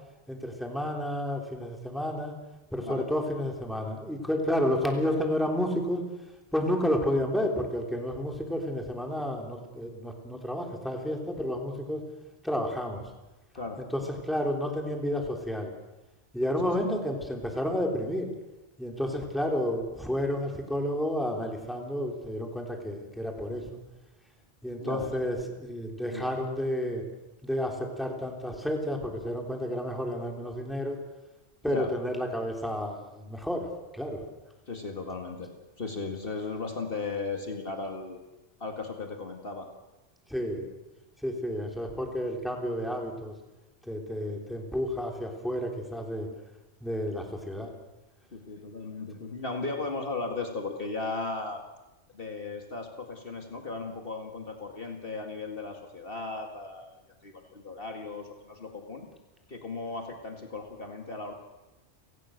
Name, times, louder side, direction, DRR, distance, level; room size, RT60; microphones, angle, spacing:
voice 1, 0.3-2.3 2.7-6.0 6.5-12.0 12.4-13.0 13.8-15.7 16.3-18.3 18.8-23.8 24.6-27.0 27.4-31.0 31.6-33.7 33.9-34.2 40.3-40.7 41.2-43.3 43.9-46.3 46.8-47.7, equal, ahead, 1 dB, 3.6 m, -31 dB
voice 2, 24.8-25.1 26.1-26.4 31.7-31.9 34.7-35.5 35.8-38.2 38.6-39.7 48.3-51.6 52.1-59.1 59.5-61.3, left 3 dB, 55° left, 3 dB, 2.2 m, -36 dB
30.0 x 18.5 x 6.6 m, 1.0 s
omnidirectional pair, 1.2 m